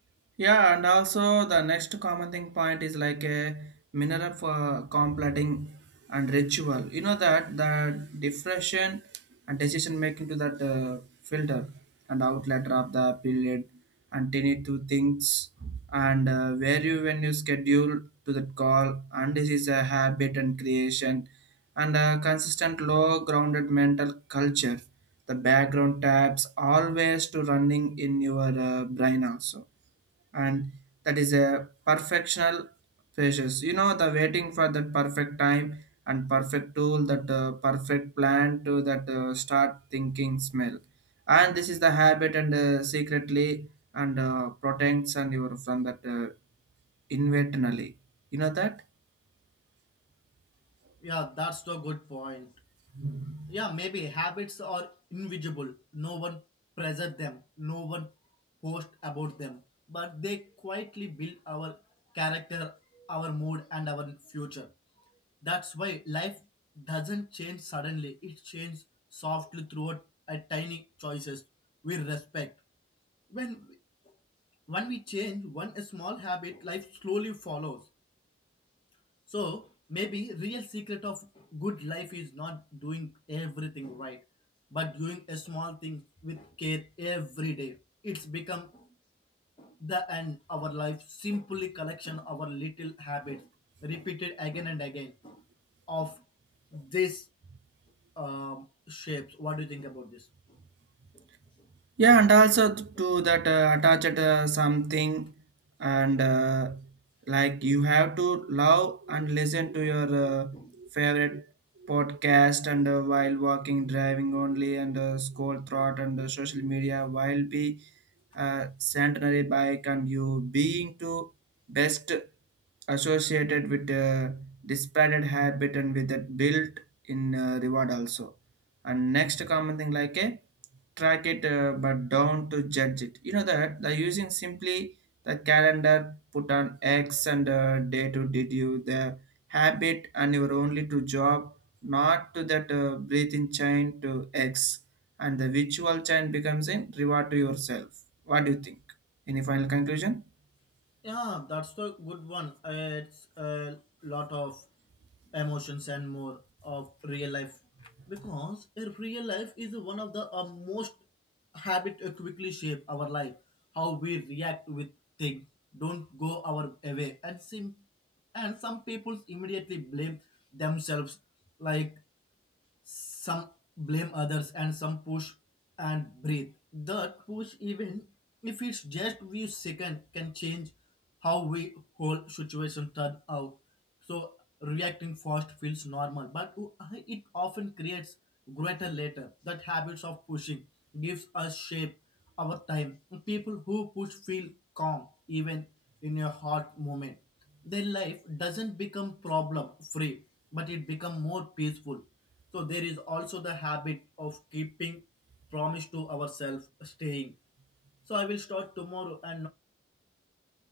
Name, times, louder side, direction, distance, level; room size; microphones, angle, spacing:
voice 1, 0.4-5.8 6.1-9.1 9.5-11.7 12.1-13.7 14.1-21.3 21.8-24.8 25.3-29.6 30.3-30.8 31.1-32.7 33.2-40.8 41.3-43.7 43.9-46.3 47.1-47.9 48.3-48.8 52.9-53.5 102.0-105.3 105.8-106.9 107.3-111.4 111.9-117.8 118.3-121.3 121.7-122.3 122.9-126.7 127.1-128.3 128.8-130.4 131.0-134.9 135.3-139.2 139.5-141.5 141.8-144.8 145.2-147.9 148.3-148.8 149.3-150.2, right 4 dB, 65° right, 0.5 m, -26 dB
voice 2, 51.0-52.5 53.5-56.4 56.8-58.1 58.6-59.6 59.9-61.8 62.1-64.7 65.4-66.4 66.8-68.8 69.1-71.4 71.8-72.5 73.3-73.8 74.7-77.9 79.3-84.2 84.7-87.8 88.0-88.9 89.6-93.5 93.8-95.4 95.9-96.2 96.7-97.3 98.2-100.3 101.1-101.2 109.8-110.0 110.5-110.7 151.0-154.6 155.3-157.6 158.1-160.9 161.5-163.4 163.7-164.9 165.2-165.4 165.7-167.8 168.3-170.2 170.5-171.2 171.6-172.0 172.9-175.3 175.8-178.1 178.4-180.7 181.2-183.6 184.1-188.1 188.5-190.6 190.9-191.9 192.4-195.7 196.0-197.2 197.6-200.2 200.5-202.1 202.5-205.0 205.5-207.3 208.1-209.5, left 2 dB, 25° left, 1.2 m, -35 dB
4.7 x 3.2 x 3.5 m
head